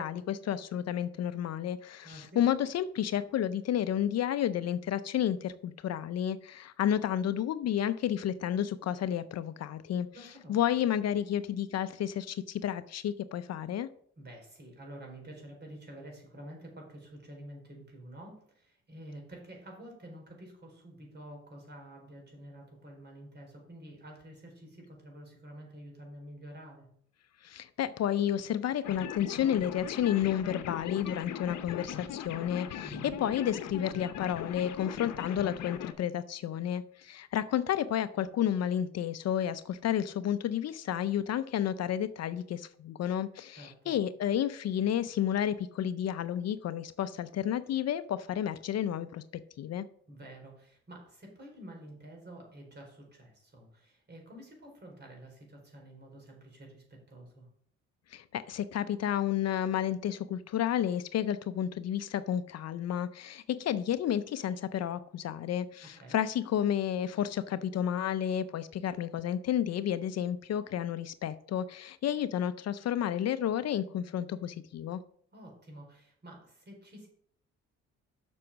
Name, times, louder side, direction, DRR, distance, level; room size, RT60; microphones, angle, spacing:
voice 1, 0.0-10.1 10.5-13.9 27.4-49.2 49.6-49.8 58.1-75.0, left 10 dB, 60° left, 13 dB, 0.6 m, -31 dB
voice 2, 2.0-2.4 10.1-10.6 14.2-26.9 32.8-33.2 43.6-44.0 50.1-57.5 65.8-66.2 75.3-77.1, right 1 dB, 35° right, 1 dB, 4.4 m, -49 dB
sound 1, 28.8-35.9, left 9 dB, 75° left, 0.9 m, -39 dB
7.6 x 6.3 x 6.1 m, 0.63 s
cardioid pair, 90°, 30 cm